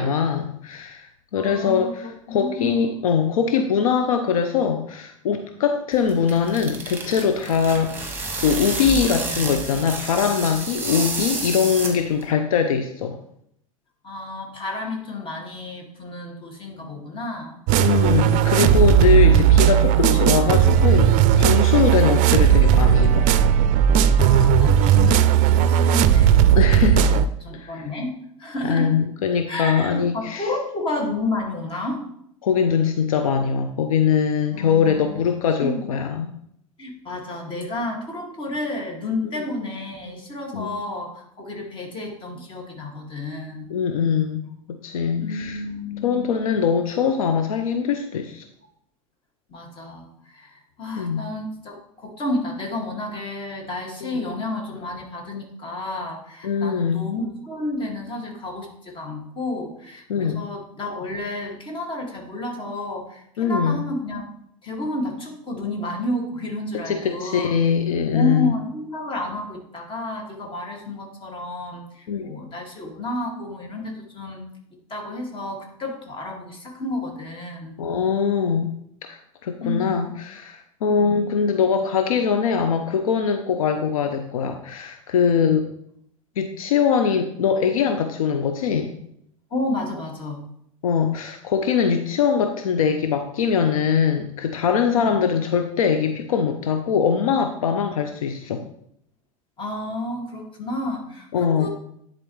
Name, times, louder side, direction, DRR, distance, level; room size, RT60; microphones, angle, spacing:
voice 1, 0.0-13.2 17.8-23.4 26.5-27.2 27.5-27.8 28.7-30.5 32.4-36.4 40.5-40.7 43.7-44.4 44.8-45.6 46.0-48.4 51.0-51.2 56.4-57.0 60.1-60.4 63.4-63.8 66.8-68.5 72.1-72.4 77.8-78.8 79.0-85.7 86.4-88.9 90.8-98.7 101.3-101.7, left 7 dB, 75° left, 6 dB, 0.6 m, -22 dB
voice 2, 1.3-3.0 14.0-17.6 24.2-27.2 27.4-28.9 29.5-32.1 34.5-35.1 35.6-36.0 36.8-43.7 45.2-46.3 49.5-64.3 64.6-67.5 68.1-74.4 74.9-77.9 79.6-80.1 80.9-81.3 89.5-90.5 95.0-95.2 99.6-101.7, left 2 dB, 30° left, 1 dB, 2.1 m, -31 dB
sound 1, 5.9-12.3, right 3 dB, 10° right, 1.7 m, -30 dB
sound 2, 17.7-27.3, right 9 dB, 45° right, 0.4 m, -16 dB
10.5 x 4.3 x 3.1 m, 0.72 s
hypercardioid pair, 90°, 18 cm